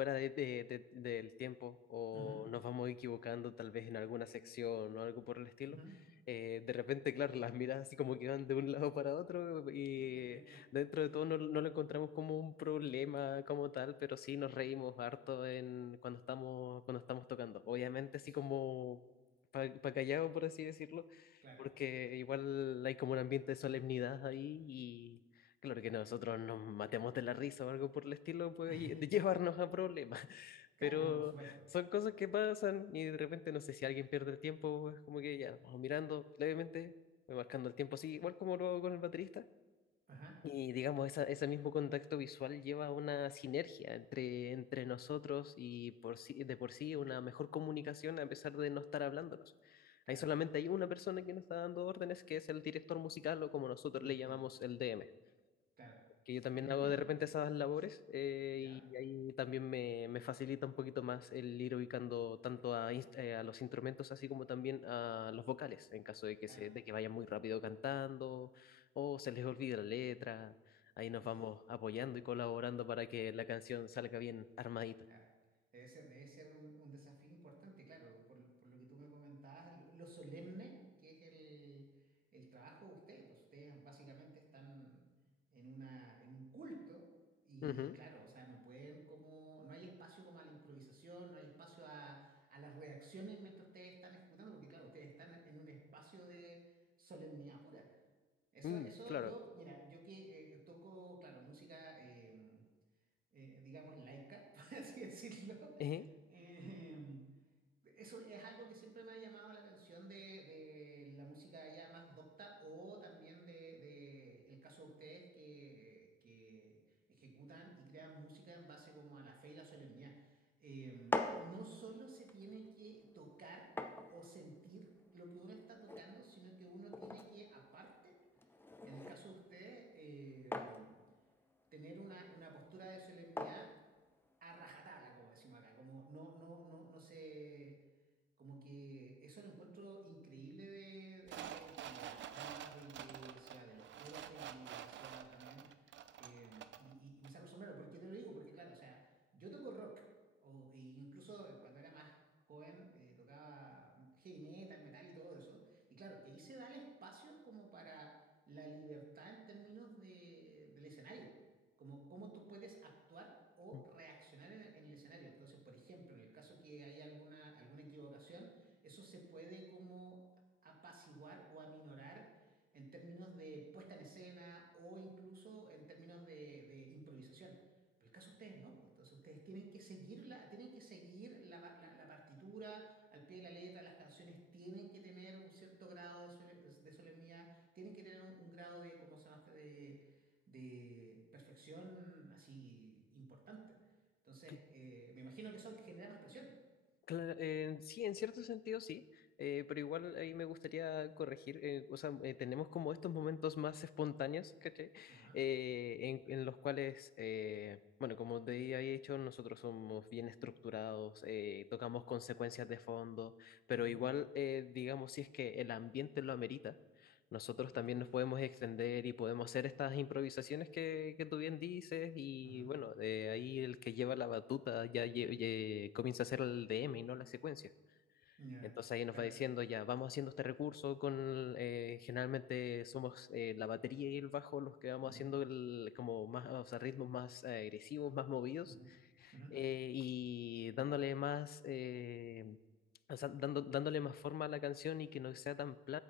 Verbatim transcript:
fuera de de de del tiempo, o Ujú. nos vamos equivocando tal vez en alguna sección o algo por el estilo, Ujú. eh, de repente, claro, las miradas así como que van de un lado para otro y dentro de todo no no lo encontramos como un problema como tal, pero sí nos reímos harto en cuando estamos cuando estamos tocando. Obviamente, así como pa pa callado, por así decirlo, Claro. porque igual hay como un ambiente de solemnidad ahí y claro, que nosotros nos matemos de la risa o algo por el estilo, puede lle llevarnos a problemas. Claro, por Pero supuesto. son cosas que pasan y de repente, no sé, si alguien pierde el tiempo, es como que ya, vamos mirando levemente, voy marcando el tiempo así, igual como lo hago con el baterista. Ajá. Y digamos, esa ese mismo contacto visual lleva a una sinergia entre entre nosotros y por sí de por sí una mejor comunicación a pesar de no estar hablándonos. Ahí Claro. solamente hay una persona que nos está dando órdenes, que es el director musical o como nosotros le Ujú. llamamos el D M. Claro. Que yo también hago de Entiendo. repente esas labores, eh, y Ya. ahí también me me facilita un poquito más el ir ubicando tanto a ins eh, a los instrumentos, así como también a los vocales, en caso de que se Claro. de que vayan muy rápido cantando o se les olvide la letra. Ahí nos vamos apoyando y colaborando para que la canción salga bien armadita. Claro. Debe ser, debe ser un, un desafío importante, claro, por, por lo que tú me comentabas, lo, lo solemne que es el, el trabajo de ustedes. Pues ustedes básicamente están en una, en un culto y Ujú. claro, o sea, no pueden como, no hay espacio como a la improvisación, no hay espacio a, a las reacciones mientras ustedes están ejecutando, porque claro, ustedes están en un espacio de solemnidad pura. Eso, Mm, eso claro. yo, mira, yo que eh, toco, claro, música, em, eh, digamos, laica, por así decirlo. Ejé. Eh, eso es algo que siempre me ha llamado la atención de, de la música ya más docta o también de, de el caso de ustedes que, que ejecutan y crean música en base como a la fe y la solemnidad. Eh, no solo se tiene que tocar o sentir lo que uno está tocando, sino que uno tiene que, aparte, en el caso de ustedes, eh, tener una, una postura de solemnidad a rajatabla, como decimos acá, como no, no, no, no sé, como que eso lo encuentro increíble de, de, bueno, de la iglesia, de los coros de la iglesia también, eh, y, y me saco el sombrero, ¿por qué te lo digo? Porque claro, o sea, yo toco rock, o, e incluso cuando era más joven eh, tocaba heavy metal, metal y todo eso, y claro, ahí se da el espacio como para la libertad en términos de, del escenario, como cómo tú puedes actuar o reaccionar en el, en el escenario. Entonces, por ejemplo, en el caso que haya alguna, alguna equivocación, eso se puede como apaciguar o aminorar en términos de puesta en escena o incluso en términos de, de improvisación. Pero el caso de ustedes no, entonces ustedes tienen que seguir la, tienen que seguir la, la, la partitura al pie de la letra, las canciones tienen que tener un cierto grado de solemnidad, tienen que tener un, un grado de, ¿cómo se llama? de de perfección así importante. Entonces, eh, me imagino que eso genera más presión. Cla eh, sí, en cierto sentido sí, eh, pero igual ahí me gustaría corregir, eh, o sea, eh, tenemos como estos momentos más espontáneos, ¿cachai? Ajá. Eh, en en los cuales, eh, bueno, como te había dicho, nosotros somos bien estructurados, eh, tocamos con secuencias de fondo, pero Ujú. igual, eh, digamos, si es que el ambiente lo amerita, nosotros también nos podemos extender y podemos hacer estas improvisaciones que que tú bien dices y, Ujú. bueno, de ahí el que lleva la batuta ya lle lle comienza a ser el D M y no la secuencia. Ya, Entonces ahí nos va claro. diciendo: "Ya, vamos haciendo este recurso con", eh, generalmente somos, eh, la batería y el bajo los que vamos Ujú. haciendo el como más, o sea, ritmos más agresivos, más movidos, Ujú. Ujú. eh, y dándole más, eh, o sea, dando dándole más forma a la canción y que no sea tan plana.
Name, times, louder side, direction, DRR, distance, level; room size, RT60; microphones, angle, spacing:
voice 1, 0.0-5.8 6.3-19.0 19.5-25.2 25.6-36.9 37.3-39.4 40.4-55.1 56.3-70.5 71.0-75.0 87.6-88.0 98.6-99.3 105.8-106.0 163.7-163.8 197.1-227.7 228.6-242.6 243.1-246.0, left 10 dB, 50° left, 18 dB, 0.4 m, -41 dB
voice 2, 2.1-2.4 5.7-6.0 10.0-10.6 18.3-18.4 21.4-21.7 28.7-29.0 30.8-31.5 40.1-40.4 50.1-50.3 54.0-54.4 55.8-56.0 56.5-57.2 58.6-58.8 66.5-66.7 71.2-71.3 75.1-75.3 75.7-81.9 82.3-85.1 85.5-87.1 87.5-96.6 97.0-97.9 98.5-102.6 103.3-106.0 106.3-107.3 107.8-116.8 117.1-123.7 124.1-128.2 128.8-130.9 131.7-133.7 134.4-137.8 138.4-145.9 146.2-150.0 150.4-152.2 152.5-158.2 158.5-161.3 161.8-170.2 170.6-177.6 178.0-193.8 194.2-196.5 205.1-205.4 213.7-214.0 222.4-222.7 228.4-228.7 229.1-229.3 235.0-235.3 238.7-238.9 239.3-239.6, right 3 dB, 45° right, 2 dB, 2.3 m, -54 dB
sound 1, 120.8-134.7, left 2 dB, 10° left, 0.9 m, -48 dB
sound 2, 141.3-146.9 147.2-147.3, right 9 dB, 65° right, 0.6 m, -50 dB
8.1 x 8.1 x 5.7 m, 1.3 s
cardioid pair, 90°, 20 cm